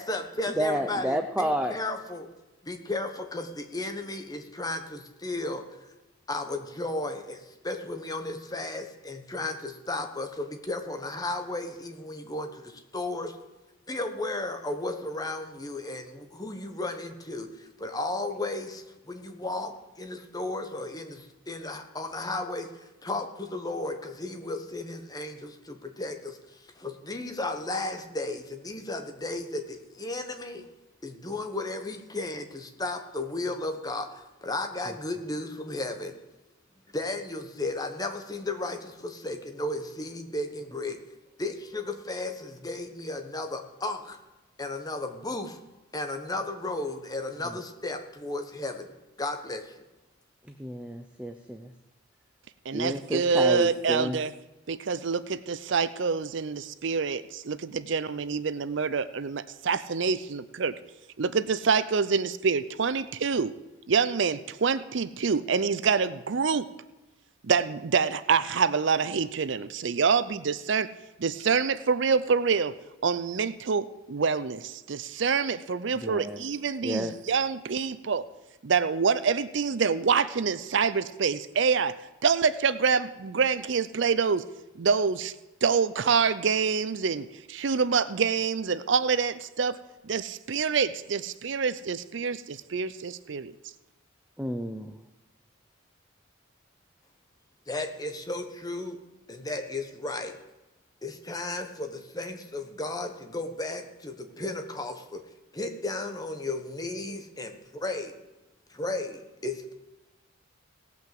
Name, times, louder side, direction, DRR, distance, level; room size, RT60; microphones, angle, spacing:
voice 1, 0.0-2.3 2.6-5.6 6.3-13.4 13.9-30.6 31.0-36.1 36.9-41.0 41.4-44.2 44.6-45.6 45.9-48.9 49.2-49.7 97.7-99.0 99.3-100.3 101.0-105.2 105.5-108.1 108.7-109.7, left 2 dB, 20° left, 6 dB, 1.1 m, -34 dB
voice 2, 0.6-1.8 34.9-35.0 47.5-47.6 50.6-51.7 52.7-54.2 76.0-76.4 76.8-77.1 94.4-94.9, equal, 5° right, 6 dB, 0.6 m, -30 dB
voice 3, 52.7-54.3 54.7-60.7 61.2-63.5 63.9-66.7 67.4-70.9 71.2-72.7 73.0-78.2 78.6-81.9 82.2-84.4 84.8-85.3 85.6-89.8 90.0-93.5, right 5 dB, 60° right, 14 dB, 0.5 m, -26 dB
17.5 x 5.9 x 7.6 m, 1.0 s
head